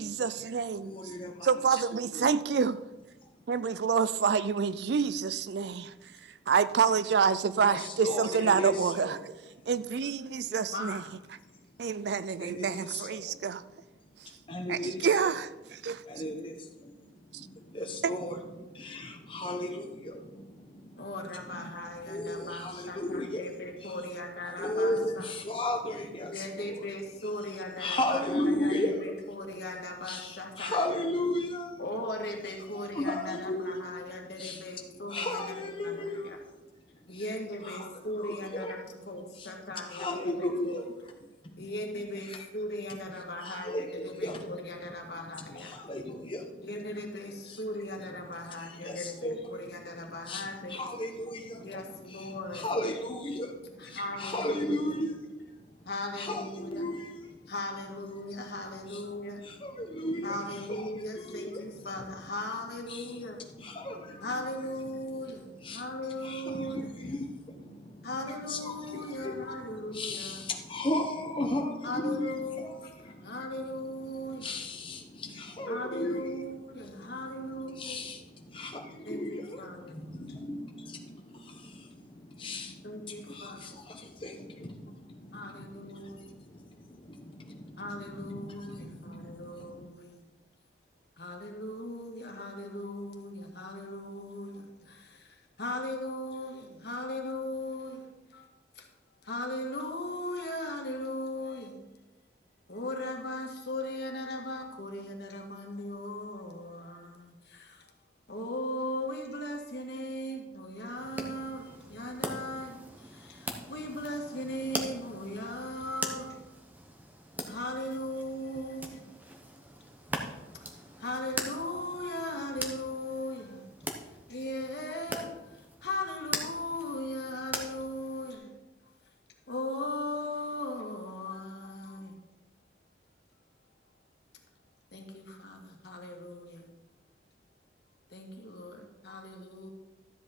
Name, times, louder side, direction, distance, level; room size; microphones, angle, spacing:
voice 1, 0.0-0.9 1.4-2.8 3.5-5.9 6.5-9.2 9.7-11.0 11.8-13.6 14.7-16.0 18.0-18.1, right 6 dB, 65° right, 0.4 m, -27 dB
voice 2, 0.8-1.5 2.1-2.4 7.6-9.2 10.3-10.5 12.4-13.4 14.4-15.3 16.1-21.6 22.0-23.5 23.8-23.9 24.5-26.9 27.8-29.1 30.0-31.8 32.7-33.8 34.4-34.7 35.1-36.4 37.1-37.2 37.6-38.8 39.4-39.5 39.9-40.8 42.3-42.4 43.4-44.5 45.3-46.7 47.5-47.6 48.6-49.5 50.1-55.1 55.7-55.8 56.2-57.5 58.9-59.0 59.4-62.1 62.9-63.2 63.5-64.6 65.0-65.2 65.6-73.5 74.2-76.5 76.8-77.1 77.7-89.9, left 1 dB, 30° left, 1.1 m, -36 dB
voice 3, 10.5-11.0 21.0-25.3 26.2-31.0 31.8-36.4 37.1-40.8 41.6-45.7 46.6-50.8 51.5-52.7 53.8-54.9 55.9-56.8 57.5-59.4 60.2-63.4 64.2-66.9 68.0-70.4 71.8-74.5 75.7-78.0 79.1-80.0 82.8-83.7 85.3-86.2 87.8-90.2 91.2-98.5 98.8-98.9 99.2-101.8 102.7-107.9 108.3-116.4 117.5-119.0 121.0-123.7 124.3-128.6 129.5-132.2 134.9-136.7 138.1-139.7, left 1 dB, 65° left, 1.7 m, -38 dB
sound 1, 111.0-128.4, right 1 dB, 10° right, 0.9 m, -41 dB
12.5 x 7.7 x 4.3 m
head